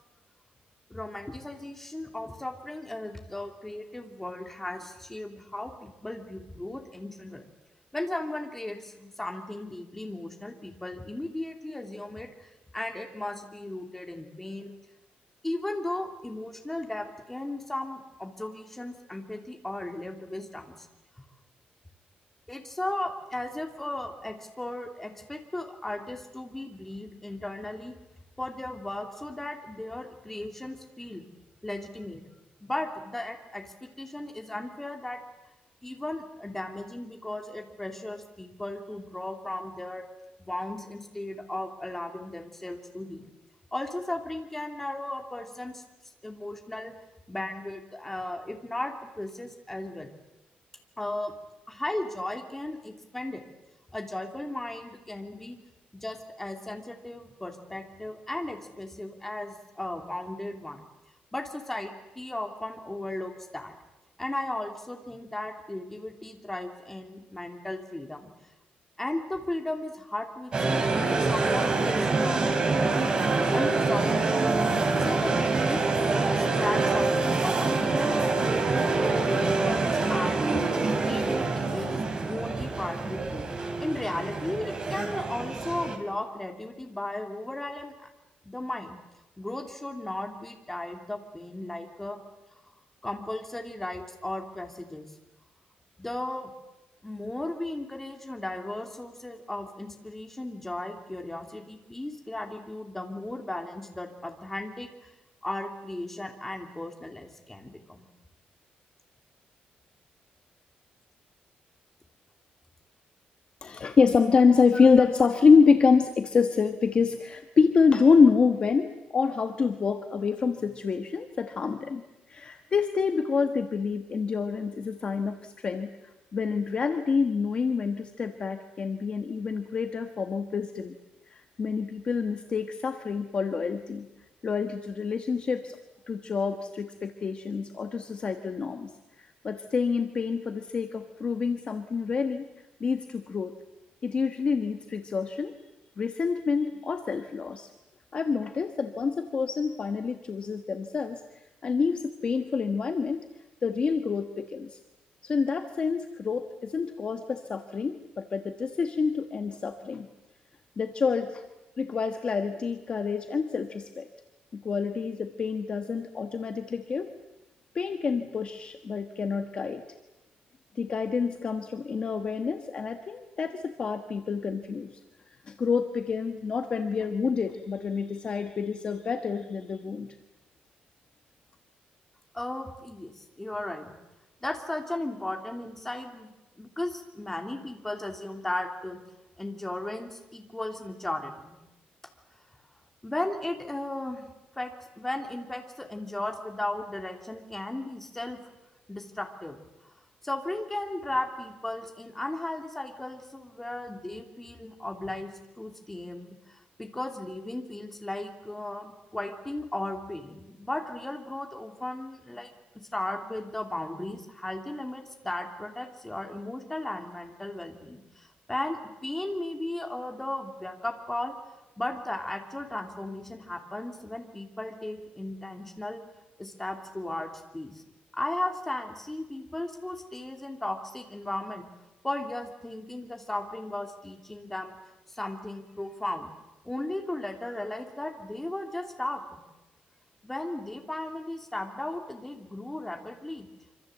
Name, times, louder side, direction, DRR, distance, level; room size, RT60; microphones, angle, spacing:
voice 1, 0.9-7.5 7.9-14.7 15.4-20.9 22.5-27.9 28.4-31.2 31.6-32.2 32.6-35.2 35.8-40.0 40.4-43.3 43.7-45.8 46.2-46.9 47.3-50.1 51.0-51.3 51.7-53.4 53.9-55.6 55.9-60.8 61.3-63.7 64.2-68.3 69.0-73.1 73.5-74.6 75.0-78.6 78.9-80.5 81.0-83.5 83.8-88.1 88.4-89.0 89.4-92.2 93.0-95.1 96.0-96.5 97.0-105.1 105.4-108.1 114.7-114.9 182.3-183.9 184.4-186.3 186.6-189.0 189.4-191.5 193.0-194.3 194.6-198.4 198.9-199.6 199.8-199.9 200.2-212.5 212.9-221.3 221.8-226.0 226.4-227.8 228.1-231.6 232.0-234.8 235.1-236.3 236.6-239.4 240.2-243.5, left 1 dB, 10° left, 3 dB, 3.0 m, -36 dB
sound 1, 70.5-86.0, right 3 dB, 30° right, 3.4 m, -26 dB
voice 2, 113.6-122.0 122.3-125.9 126.3-130.9 131.3-134.1 134.4-135.8 136.1-138.9 139.2-142.4 142.8-143.5 144.0-145.5 146.0-147.7 148.1-151.2 151.6-153.2 153.6-154.8 155.2-160.1 160.8-161.4 161.8-164.1 164.5-167.1 167.7-169.8 170.8-174.9 175.5-180.2, left 5 dB, 35° left, 6 dB, 1.3 m, -26 dB
26.0 x 26.0 x 8.0 m, 1.0 s
cardioid pair, 175°, 3 cm